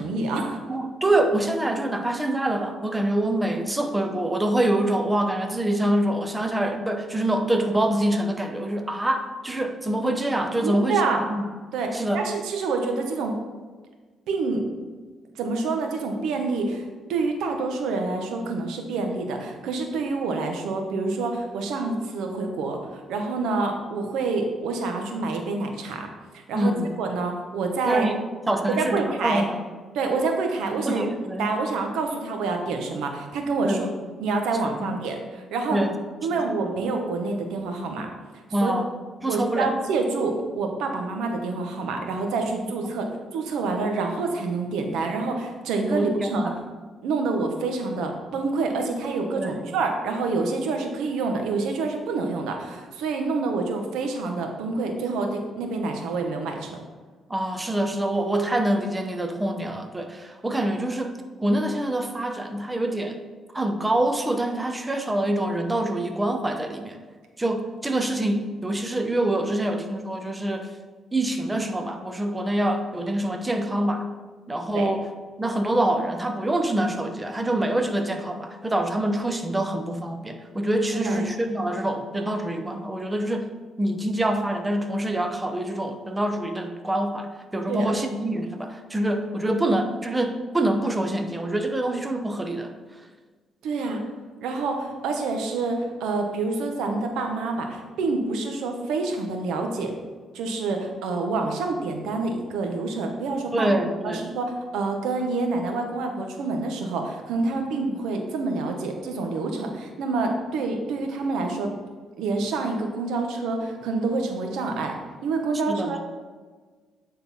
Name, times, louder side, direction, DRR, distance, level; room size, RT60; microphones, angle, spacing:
voice 1, 0.0-0.6 10.6-11.2 11.7-13.3 14.3-14.6 15.3-28.0 28.7-29.4 29.9-31.0 31.4-33.9 34.2-35.8 36.2-38.1 38.6-38.7 39.3-46.6 47.0-56.8 74.7-74.9 80.9-81.2 87.7-88.1 93.6-94.0 94.4-99.9 100.3-103.7 104.0-111.7 112.2-114.9 115.2-116.0, right 3 dB, 85° right, 4 dB, 1.0 m, -27 dB
voice 2, 0.7-11.4 11.9-12.3 26.5-26.9 27.9-29.6 30.8-31.6 33.6-33.9 34.8-35.0 35.7-35.9 36.3-36.4 38.5-38.9 39.2-39.7 45.9-46.5 49.3-49.6 57.3-63.2 63.5-67.0 67.4-70.7 71.1-74.1 74.5-75.1 75.4-83.5 83.8-92.7 103.5-104.3 115.7-116.0, right 1 dB, 15° right, 5 dB, 0.7 m, -25 dB
9.3 x 3.8 x 4.1 m, 1.4 s
cardioid pair, 90°, 0 cm